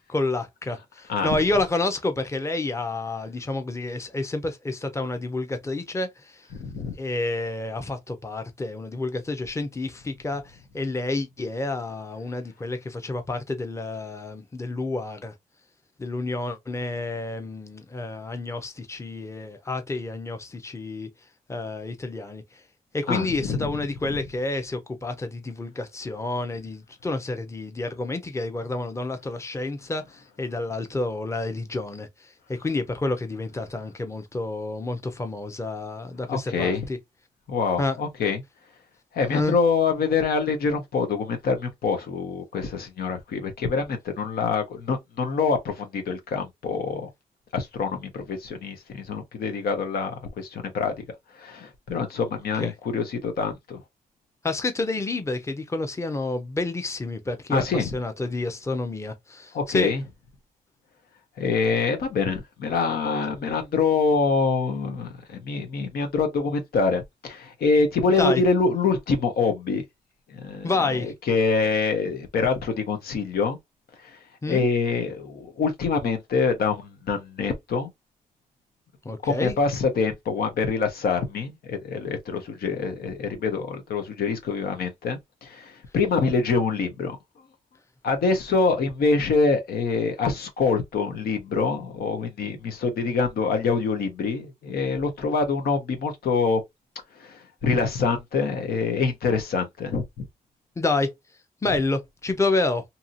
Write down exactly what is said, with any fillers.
Con l'H. Ah. No, io la conosco perché lei ha, diciamo così, è, è sempre è stata una divulgatrice e ha fatto parte, una divulgatrice scientifica, e lei era una di quelle che faceva parte del, dell'U A R, dell'Unione eh, Agnostici, e, Atei Agnostici eh, Italiani. E quindi ah. è stata una di quelle che si è occupata di divulgazione, di tutta una serie di, di argomenti che riguardavano da un lato la scienza e dall'altro la religione. E quindi è per quello che è diventata anche molto, molto famosa da queste Ok, parti. wow, Ah, ok. Eh, mi ah, andrò a vedere, a leggere un po', documentarmi un po' su questa signora qui, perché veramente non la- no- non l'ho approfondito il campo astronomi professionisti, mi sono più dedicato alla questione pratica, però insomma mi ha ok. incuriosito tanto. Ha scritto dei libri che dicono siano bellissimi per chi è Ah sì? appassionato di astronomia. Ok. Sì, E va bene, me la, me la andrò, mi, mi- mi andrò a documentare. E ti volevo dire dai, l'u- l'ultimo hobby, vai. eh, che peraltro ti consiglio. Mm? E ultimamente, da un annetto, come Ok. passatempo, come per rilassarmi, e, e- e te lo sugge- e- e ripeto, te lo suggerisco vivamente, prima mi leggevo un libro, adesso invece eh, ascolto un libro, o quindi mi sto dedicando agli audiolibri, e l'ho trovato un hobby molto rilassante e, e interessante. Dai, bello, ci proverò.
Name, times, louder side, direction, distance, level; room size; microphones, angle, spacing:
voice 1, 0.1-6.4 7.0-15.3 16.0-21.1 21.5-22.6 22.9-37.0 37.8-38.0 39.3-39.6 52.6-52.7 54.4-59.9 68.2-68.4 70.6-71.1 74.4-74.7 79.0-79.5 100.8-101.1 101.6-102.8, left 2 dB, 20° left, 0.7 m, -29 dB
voice 2, 6.5-7.0 23.1-23.7 36.3-36.8 37.5-38.4 39.1-47.1 47.5-51.0 51.3-53.8 57.5-57.9 59.5-60.0 61.4-69.8 70.3-73.6 74.0-74.2 74.5-77.9 79.2-87.2 88.0-96.6 97.1-100.3, left 4 dB, 85° left, 0.9 m, -25 dB
2.8 x 2.7 x 2.5 m
cardioid pair, 80°, 15 cm